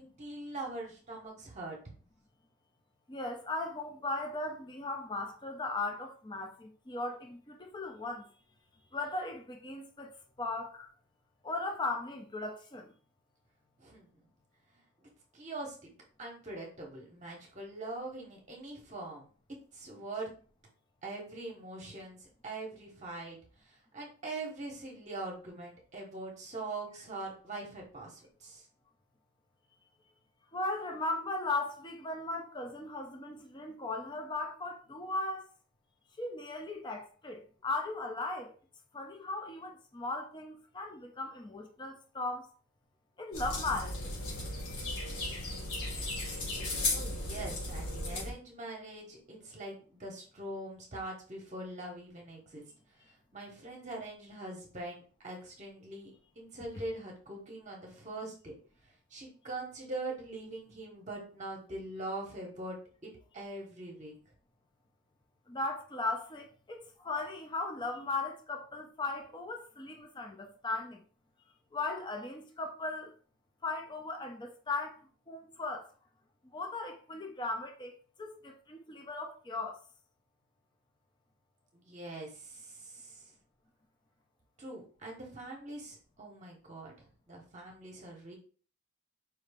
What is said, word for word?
till our stomachs hurt. Yes, I hope by then we have mastered the art of massive, chaotic, beautiful ones, whether it begins with spark or a family introduction. That's chaotic, unpredictable, magical love in any form. It's worth every emotions, every fight, and every silly argument about socks or Wi-Fi passwords. Well, remember last week when my cousin husband didn't call her back for two hours? She nearly texted, "Are you alive?" It's funny how even small things can become emotional storms in love marriages. Oh yes, and in arranged marriage, it's like the storm starts before love even exists. My friend's arranged husband accidentally insulted her cooking on the first day. She considered leaving him, but now they laugh about it every week. That's classic. It's funny how love marriage couple fight over silly misunderstanding, while arranged couple fight over understand whom first. Both are equally dramatic, just different flavor of chaos. Yes, true. And the families, oh my god, the families are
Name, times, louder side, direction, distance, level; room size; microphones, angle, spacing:
voice 1, 0.0-1.9 13.8-14.1 15.0-15.1 15.3-15.9 16.2-19.3 19.7-20.3 21.0-23.4 23.7-28.6 45.8-46.2 46.9-52.6 53.1-58.5 59.1-62.8 63.0-64.1 81.7-83.2 84.6-88.3, right 2 dB, 30° right, 1.0 m, -43 dB
voice 2, 3.1-8.3 8.9-10.9 11.4-12.9 30.5-35.5 36.2-38.5 38.9-42.5 43.2-44.1 65.5-71.0 71.7-73.1 73.6-75.0 75.3-75.9 76.5-79.8, left 2 dB, 20° left, 0.6 m, -37 dB
sound 1, 43.3-48.3, left 2 dB, 75° left, 2.1 m, -36 dB
4.8 x 2.8 x 3.4 m
head